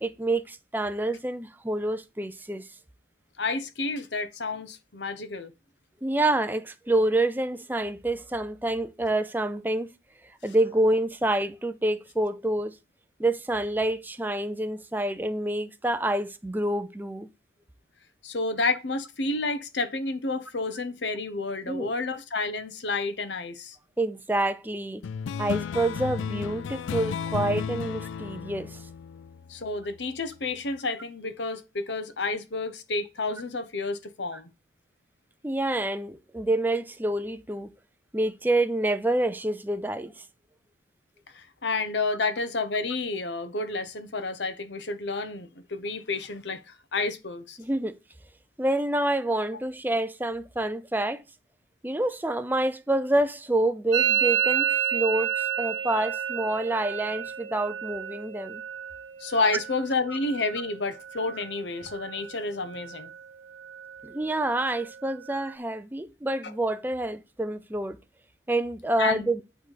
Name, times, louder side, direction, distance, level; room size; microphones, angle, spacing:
voice 1, 0.0-2.7 6.0-9.9 10.4-12.8 13.2-17.3 21.7-21.9 24.0-25.0 25.4-28.8 35.4-37.7 38.1-40.2 47.6-48.0 48.6-51.2 51.8-58.6 64.0-68.0 68.5-69.4, right 1 dB, 10° right, 0.5 m, -27 dB
voice 2, 3.4-5.5 18.2-23.8 29.5-34.5 41.3-47.6 59.2-63.1 69.0-69.3, left 3 dB, 70° left, 0.9 m, -30 dB
sound 1, 25.0-30.0, left 6 dB, 85° left, 0.3 m, -33 dB
Musical instrument, 53.9-61.6 61.8-62.4 62.7-63.3 63.5-65.5, right 10 dB, 65° right, 0.5 m, -31 dB
8.9 x 3.4 x 6.4 m
head